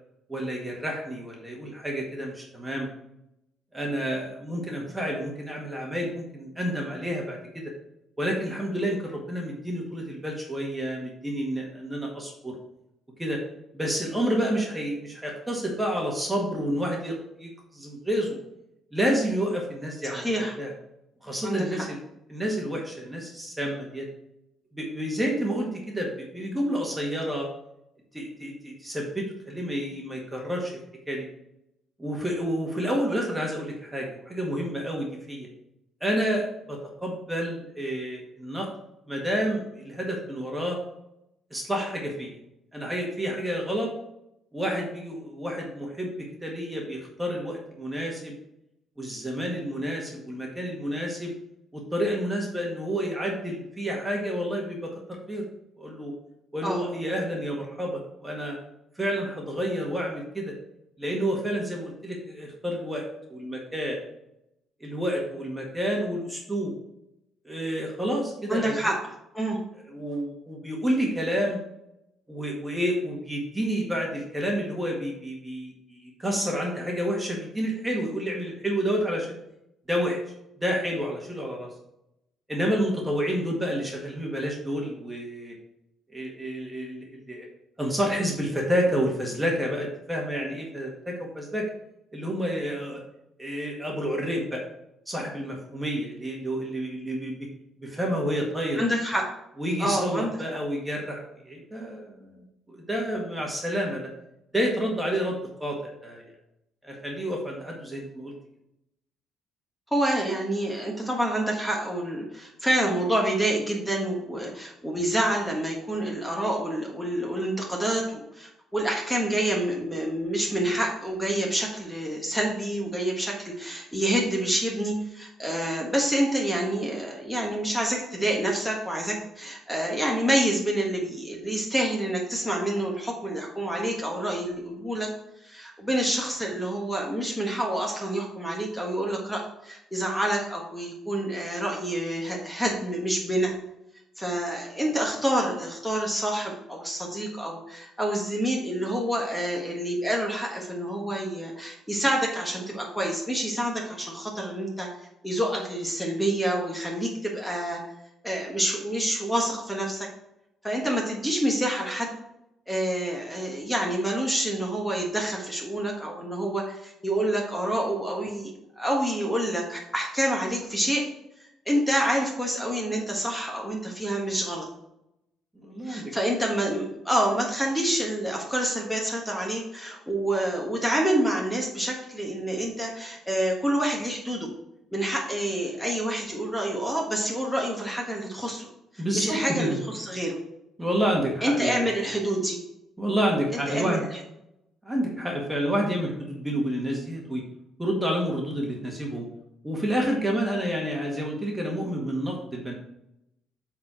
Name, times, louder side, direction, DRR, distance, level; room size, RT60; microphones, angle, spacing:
voice 1, 0.3-2.9 3.7-7.7 8.2-12.6 13.2-13.4 13.7-18.4 18.9-20.7 21.2-22.0 22.3-24.1 24.7-27.5 28.1-30.8 31.1-31.3 32.0-35.5 36.0-38.7 39.1-40.8 41.5-42.3 42.7-43.9 44.5-48.4 49.0-51.3 51.7-55.5 55.8-56.1 56.5-58.6 59.0-60.5 61.0-64.0 64.8-66.7 67.5-68.7 69.9-71.6 72.3-79.4 79.9-80.2 80.6-81.7 82.5-85.5 86.1-87.5 87.8-91.7 92.1-93.0 93.4-94.6 95.1-97.5 97.8-98.8 99.6-104.0 104.5-106.3 106.8-108.3 175.6-176.1 189.0-189.8 190.8-191.8 193.0-194.0 194.8-197.4 197.8-199.2 199.6-202.7, equal, 10° right, -1 dB, 1.8 m, -29 dB
voice 2, 20.1-20.5 21.4-21.8 56.6-56.8 68.5-68.9 69.3-69.6 98.8-99.2 99.8-100.3 109.9-135.1 135.4-143.5 144.2-154.9 155.2-157.8 158.2-160.1 160.6-162.1 162.7-171.0 171.4-174.7 175.8-184.5 184.9-188.7 188.9-190.4 191.4-192.6 193.7-194.0, right 1 dB, 5° left, 0 dB, 1.4 m, -27 dB
7.5 x 4.3 x 4.4 m, 0.83 s
cardioid pair, 100°, 0 cm